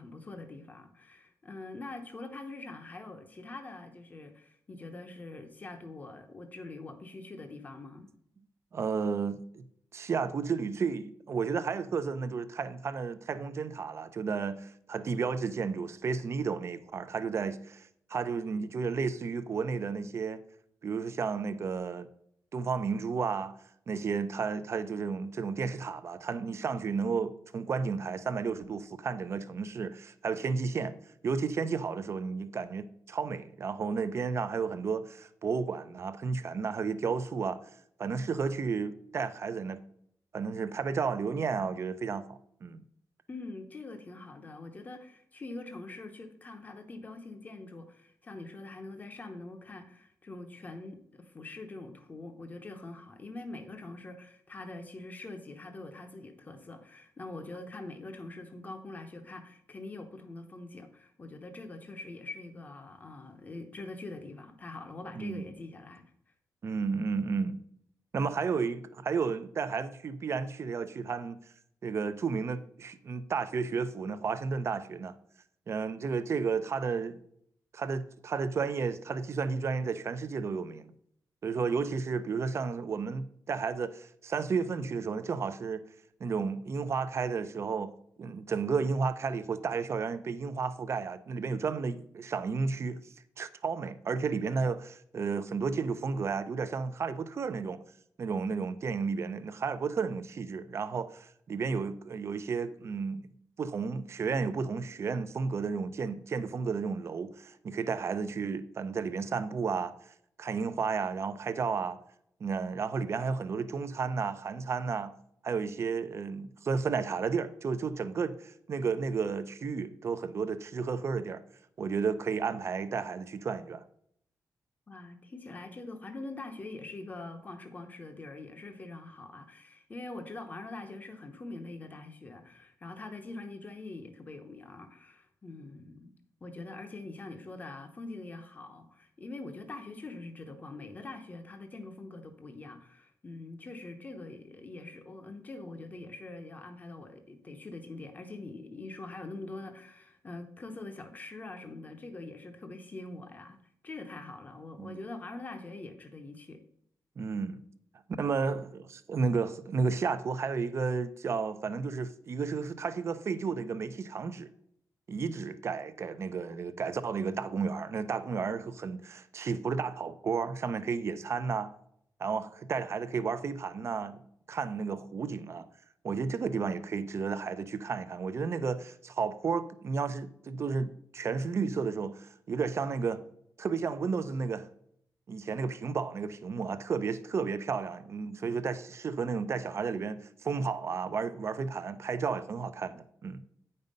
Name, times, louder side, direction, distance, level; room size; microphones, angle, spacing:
voice 1, 0.0-8.1 43.3-66.0 124.9-136.1 136.4-156.6, left 2 dB, 25° left, 0.9 m, -44 dB
voice 2, 8.7-9.6 9.9-20.4 20.8-22.1 22.5-23.5 23.9-30.9 31.2-37.6 38.0-39.8 40.3-42.8 65.1-65.4 66.6-67.6 68.1-71.4 71.8-75.1 75.7-77.2 77.7-80.9 81.4-85.8 86.2-87.9 88.2-93.0 93.4-97.8 98.2-103.3 103.6-109.9 110.4-112.0 112.4-115.1 115.4-121.4 121.8-123.8 154.8-155.0 157.2-157.6 158.2-164.5 165.1-171.7 172.2-174.2 174.5-175.7 176.0-183.2 183.6-184.7 185.3-193.4, right 5 dB, 40° right, 0.6 m, -32 dB
9.3 x 5.4 x 5.3 m
wide cardioid pair, 165°, 7 cm